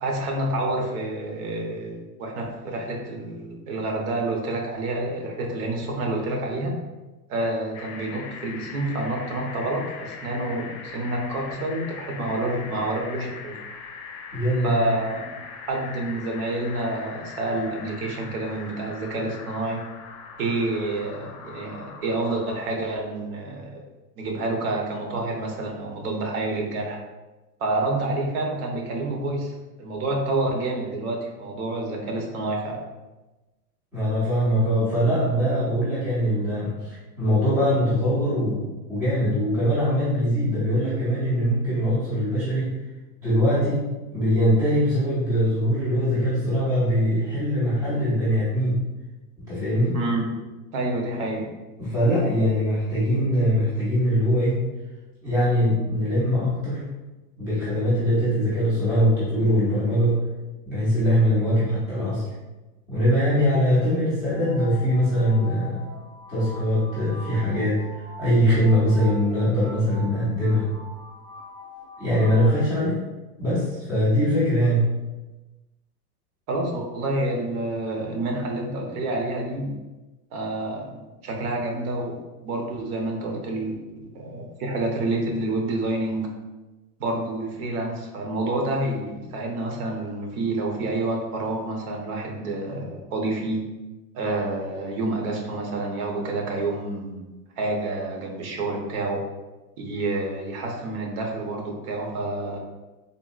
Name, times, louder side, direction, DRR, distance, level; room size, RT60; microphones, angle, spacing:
voice 1, 0.0-6.7 7.3-13.5 14.6-15.3 15.7-19.8 20.4-23.8 24.2-27.0 27.6-32.8 49.9-50.4 50.7-51.5 76.5-79.7 80.3-80.9 81.2-83.8 84.1-86.3 87.0-93.7 94.1-97.2 97.6-99.2 99.8-102.6, right 2 dB, 65° right, 1 dB, 0.8 m, -28 dB
sound 1, 7.7-22.7, left 5 dB, 60° left, 0.5 m, -41 dB
voice 2, 14.3-14.8 33.9-42.7 43.2-43.8 44.1-48.8 49.5-50.0 51.8-54.6 55.2-56.8 57.4-60.2 60.7-62.3 62.9-65.8 66.3-70.7 72.0-73.0 73.4-74.9, equal, 5° right, -12 dB, 0.3 m, -22 dB
sound 2, 64.3-72.7, left 1 dB, 90° right, 1.5 m, -43 dB
3.5 x 2.2 x 2.4 m, 1.1 s
supercardioid pair, 155°, 47 cm